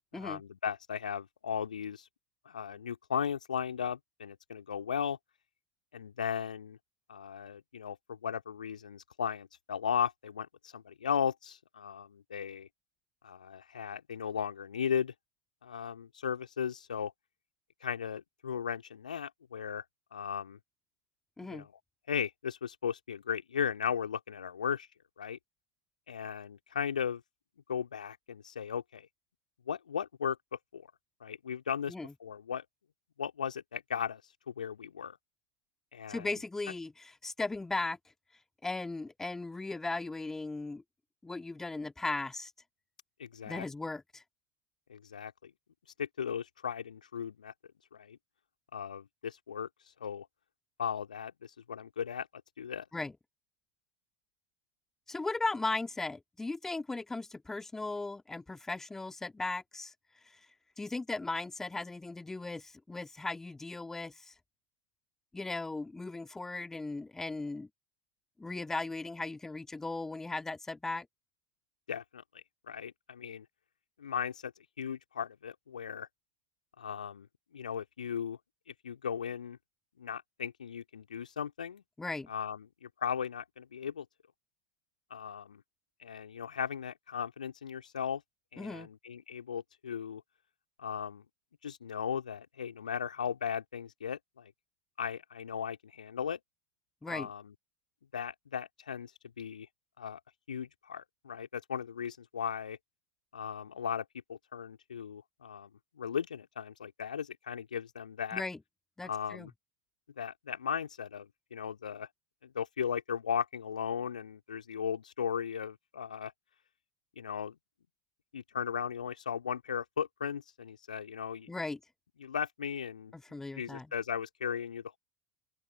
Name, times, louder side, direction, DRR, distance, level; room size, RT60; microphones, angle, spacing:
voice 1, 0.1-2.0 2.4-5.2 5.9-6.8 7.1-12.7 13.2-15.1 15.6-17.1 17.8-19.8 20.1-20.6 21.4-21.7 22.1-24.9 25.2-25.4 26.1-27.2 27.7-29.1 29.7-30.4 30.7-30.9 31.2-31.9 32.2-32.6 33.2-34.2 34.5-35.2 35.9-36.3 43.2-43.7 44.9-45.5 46.0-47.5 47.9-48.2 48.7-49.7 50.0-50.3 50.8-52.3 52.6-52.8 71.9-73.4 74.0-74.5 74.8-76.1 76.8-77.3 77.5-78.4 78.8-79.6 80.0-81.8 82.3-84.1 85.1-85.6 86.0-88.2 88.5-90.2 90.8-91.2 91.6-94.5 95.0-96.4 97.1-97.5 98.1-99.1 99.4-99.7 100.0-100.2 100.5-102.8 103.3-105.7 105.9-108.4 109.0-109.5 110.2-112.1 112.4-116.3 117.2-117.6 118.3-121.5 122.2-123.1 123.6-125.0, left 7 dB, 70° left, 3.2 m, -36 dB
voice 2, 21.4-21.7 31.9-32.1 36.1-38.0 38.6-40.8 41.2-42.5 43.5-44.2 52.9-53.1 55.1-59.9 60.8-64.3 65.3-67.7 68.4-71.1 82.0-82.3 88.6-88.9 97.0-97.3 108.3-108.6 109.0-109.5 121.5-121.8 123.1-123.9, left 3 dB, 10° left, 2.1 m, -37 dB
open air
figure-of-eight pair, 80°, 4 cm